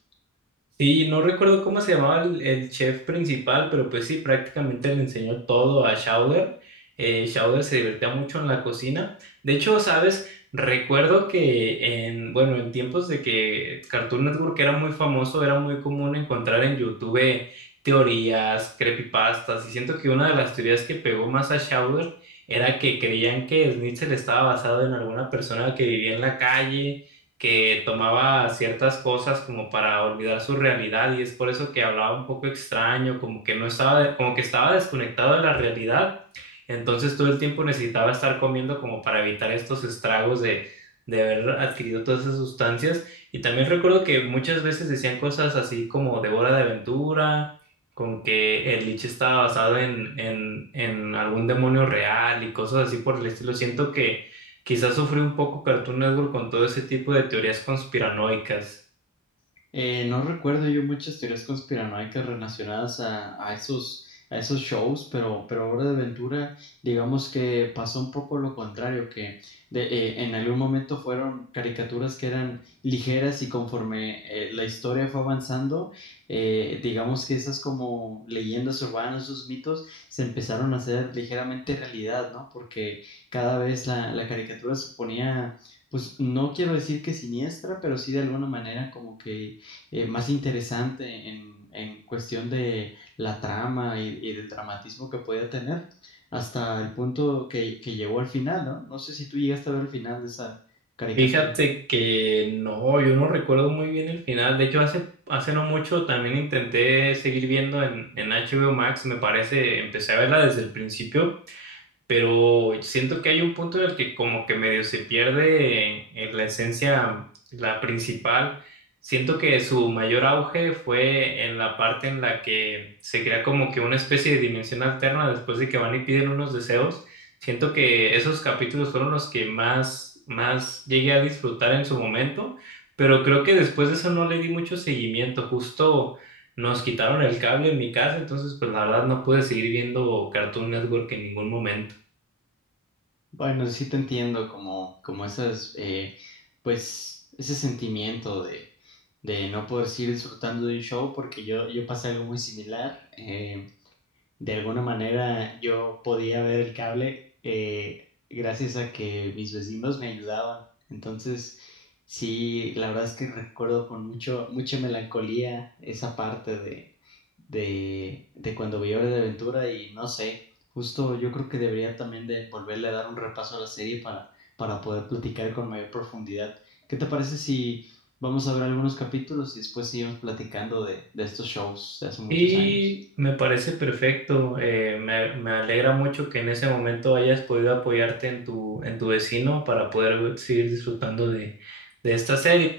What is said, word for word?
Sí, no recuerdo cómo se llamaba el, el chef principal, pero pues sí, prácticamente le enseñó todo a Chowder. Eh, Chowder se divertía mucho en la cocina. De hecho, ¿sabes? Recuerdo que en, bueno, en tiempos de que Cartoon Network era muy famoso, era muy común encontrar en YouTube teorías, creepypastas, y siento que una de las teorías que pegó más a Chowder era que creían que Schnitzel estaba basado en alguna persona que vivía en la calle, que tomaba ciertas cosas como para olvidar su realidad, y es por eso que hablaba un poco extraño, como que no estaba, como que estaba desconectado de la realidad, entonces todo el tiempo necesitaba estar comiendo como para evitar estos estragos de, de haber adquirido todas esas sustancias. Y también recuerdo que muchas veces decían cosas así como de Hora de Aventura, con que el lich estaba basado en, en, en algún demonio real y cosas así por el estilo. Siento que quizás sufrió un poco Cartoon Network con todo ese tipo de teorías conspiranoicas. Eh, no recuerdo yo muchas teorías conspiranoicas relacionadas a, a esos, a esos shows, pero, pero Hora de Aventura, digamos que pasó un poco lo contrario, que de- eh, en algún momento fueron caricaturas que eran ligeras y conforme eh, la historia fue avanzando, eh, digamos que esas como leyendas urbanas, esos mitos, se empezaron a hacer ligeramente realidad, ¿no? Porque cada vez la, la caricatura se ponía pues no quiero decir que siniestra, pero sí de alguna manera como que eh, más interesante en, en cuestión de la trama y, y del dramatismo que podía tener, hasta el punto que, que llegó al final, ¿no? No sé si tú llegaste a ver el final de esa caricatura. Fíjate que no, yo no recuerdo muy bien el final. De hecho, hace, hace no mucho también intenté seguir viendo en, en H B O Max, me parece, empecé a verla desde el principio, pero siento que hay un punto en el que como que medio se pierde en la esencia, la principal. Siento que su mayor auge fue en la parte en la que se crea como que una especie de dimensión alterna después de que van y piden unos deseos. Siento que esos capítulos fueron los que más, más llegué a disfrutar en su momento, pero creo que después de eso no le di mucho seguimiento. Justo nos quitaron el cable en mi casa, entonces pues la verdad no pude seguir viendo Cartoon Network en ningún momento. Bueno, sí te entiendo como, como esas, eh, pues, ese sentimiento de, de no poder seguir disfrutando de un show porque yo, yo pasé algo muy similar. Eh, de alguna manera yo podía ver el cable eh, gracias a que mis vecinos me ayudaban. Entonces, sí, la verdad es que recuerdo con mucho, mucha melancolía esa parte de, de, de cuando vi Hora de Aventura y no sé, justo yo creo que debería también de volverle a dar un repaso a la serie para, para poder platicar con mayor profundidad. ¿Qué te parece si vamos a ver algunos capítulos y después seguimos platicando de, de estos shows de hace muchos años? Y me parece perfecto, eh, me, me alegra mucho que en ese momento hayas podido apoyarte en tu, en tu vecino para poder seguir disfrutando de, de esta serie.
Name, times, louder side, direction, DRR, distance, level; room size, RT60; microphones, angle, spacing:
voice 1, 0.8-27.0 27.4-40.8 41.1-47.5 48.0-58.8 101.2-111.8 112.1-117.2 117.5-118.6 119.0-141.8 182.3-192.7, right 2 dB, 45° right, 3 dB, 0.5 m, -23 dB
voice 2, 59.7-72.6 72.8-100.5 101.0-101.5 143.4-149.0 149.2-153.7 154.4-157.1 157.4-157.9 158.3-160.6 160.9-161.8 162.1-166.8 167.1-167.2 167.5-170.4 170.8-174.2 174.6-177.9 178.2-182.8, left 2 dB, 25° left, 2 dB, 0.3 m, -29 dB
2.4 x 2.2 x 2.5 m, 0.42 s
head